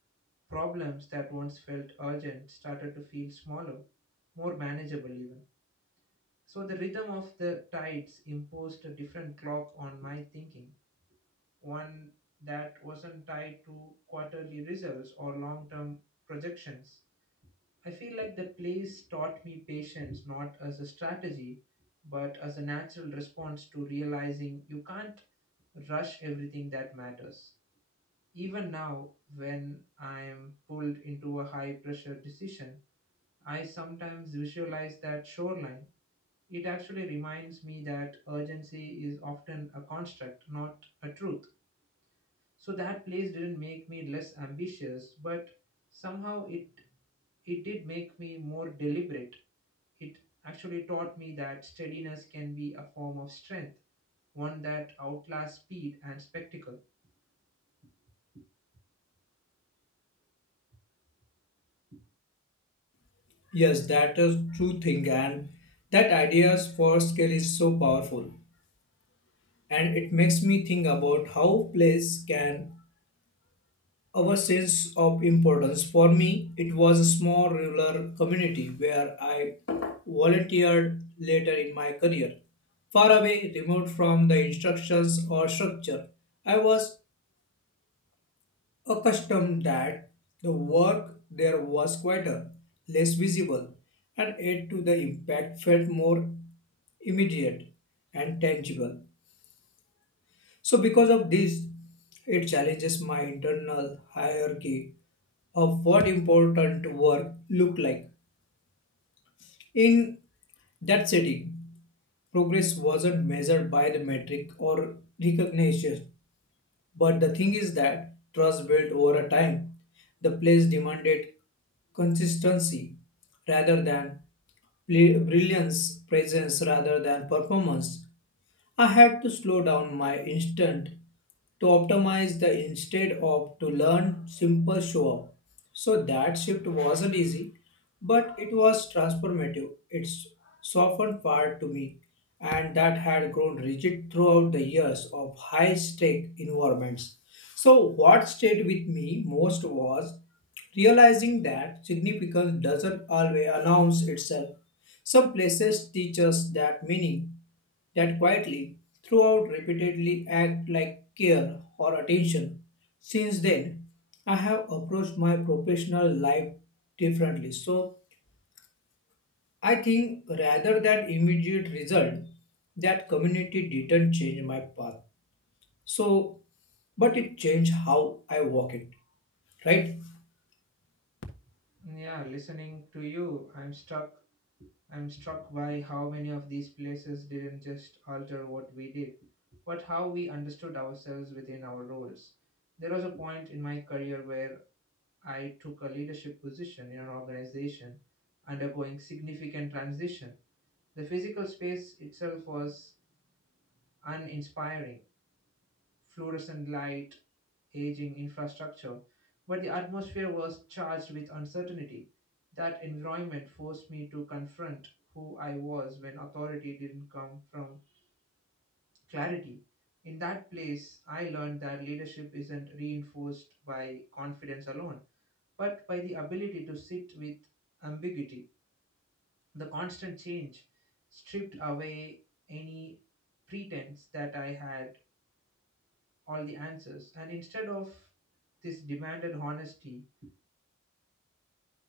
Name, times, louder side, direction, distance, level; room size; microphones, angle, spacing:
voice 1, 0.5-3.8 4.3-5.4 6.5-10.7 11.6-12.1 12.4-15.9 16.3-17.0 17.8-21.5 22.0-25.1 25.7-27.5 28.3-32.8 33.4-35.9 36.5-40.7 41.0-41.5 42.6-45.5 45.9-46.6 47.4-49.3 50.0-50.1 50.4-53.7 54.3-56.8 181.8-184.2 184.6-189.2 189.7-192.3 192.8-194.6 195.2-198.0 198.5-200.3 200.9-202.9 204.0-205.0 206.2-207.1 207.7-209.0 209.5-212.0 212.6-214.8 215.1-217.8 219.1-219.6 220.0-225.0 225.6-227.3 227.8-228.4 229.5-230.6 231.1-232.1 232.5-233.0 233.5-234.9 236.3-238.0 238.6-240.0, equal, 80° right, 4.9 m, -38 dB
voice 2, 63.5-65.5 65.9-68.4 69.7-72.8 74.1-82.3 82.9-86.1 86.4-86.9 88.9-90.0 90.4-92.6 92.9-93.7 94.2-96.5 97.0-97.6 98.1-99.0 100.6-101.9 102.3-104.9 105.5-108.0 109.7-110.2 110.8-111.7 112.3-116.1 117.0-119.7 120.2-121.3 121.9-123.0 123.5-124.2 124.9-128.0 128.8-131.0 131.6-135.3 135.7-137.5 138.0-140.3 140.6-141.9 142.4-147.1 147.4-150.2 150.7-154.5 155.1-157.4 157.9-158.7 159.1-162.6 163.1-163.9 164.3-166.5 167.0-167.9 169.6-172.3 172.8-175.0 175.9-176.4 177.0-178.9 179.6-180.2, left 2 dB, 65° left, 1.4 m, -25 dB
11.0 x 5.6 x 2.5 m
head